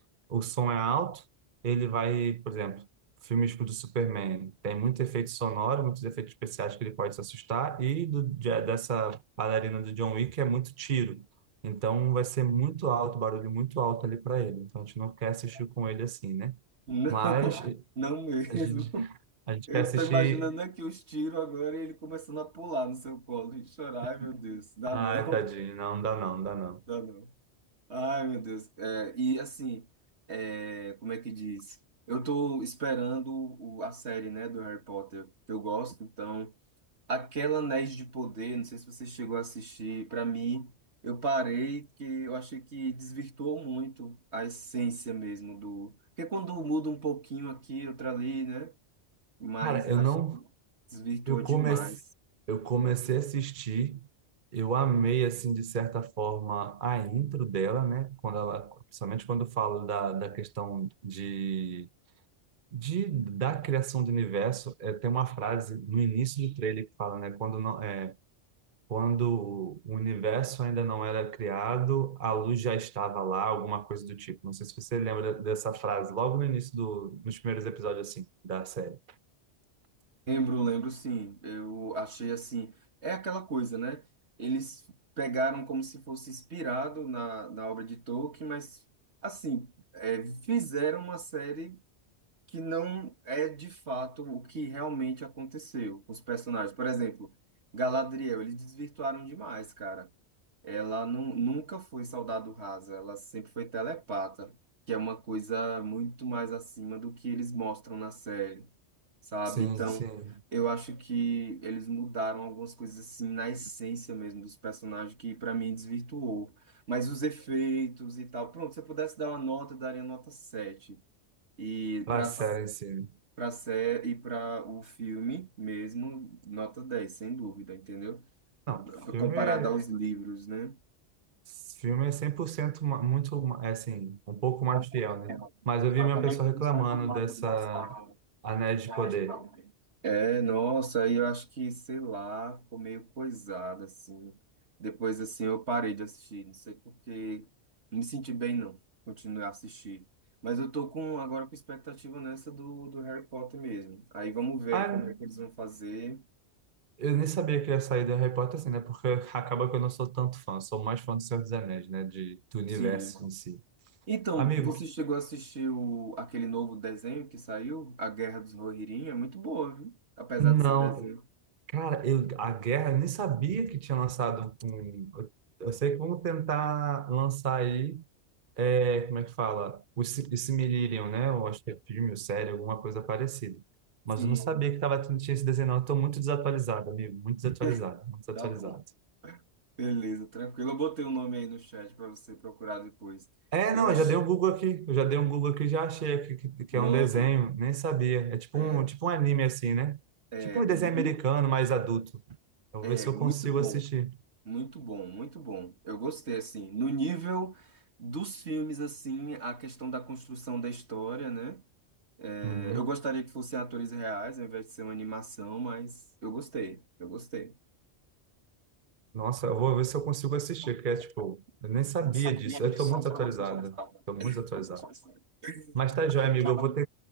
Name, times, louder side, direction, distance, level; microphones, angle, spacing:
voice 1, 0.3-1.2 1.6-2.9 3.2-11.2 11.6-16.6 17.1-17.8 18.5-19.1 19.5-20.5 24.2-24.3 24.9-26.8 49.6-50.4 51.3-52.0 52.5-54.1 54.5-61.9 62.7-68.1 68.9-79.0 109.5-110.2 122.1-123.1 128.7-129.7 131.5-137.9 138.4-139.4 154.7-155.1 157.0-163.6 164.4-164.7 170.4-171.1 171.7-175.3 175.6-178.0 178.6-183.6 184.1-188.0 188.3-188.8 193.5-200.0 200.4-202.1 202.7-204.1 212.4-212.8 219.1-223.8 224.1-224.9 225.7-226.9, right 8 dB, 50° right, 0.9 m, -30 dB
voice 2, 16.9-17.7 18.0-19.1 19.7-25.4 26.9-27.3 27.9-29.9 30.3-31.8 32.1-36.5 37.1-40.7 41.0-48.7 49.4-50.1 50.9-52.0 80.3-82.7 83.0-84.1 84.4-84.8 85.2-88.8 89.2-91.8 92.5-97.3 97.7-100.1 100.6-104.6 104.9-108.7 109.3-110.0 110.5-116.5 116.9-121.0 121.6-122.4 123.4-128.3 128.8-130.8 134.7-134.8 135.3-135.5 136.0-138.1 138.9-139.5 140.0-144.4 144.8-147.5 147.9-148.8 149.1-150.1 150.4-156.2 162.7-163.1 164.1-171.2 184.2-184.5 187.6-187.8 188.3-188.8 189.2-189.4 189.8-193.2 193.7-194.1 196.7-197.3 198.5-198.9 200.3-201.2 202.8-203.8 204.5-211.6 212.2-217.6 222.0-223.3 223.8-223.9 224.2-225.8 226.4-226.7, right 4 dB, 80° right, 2.4 m, -34 dB
omnidirectional pair, 1.1 m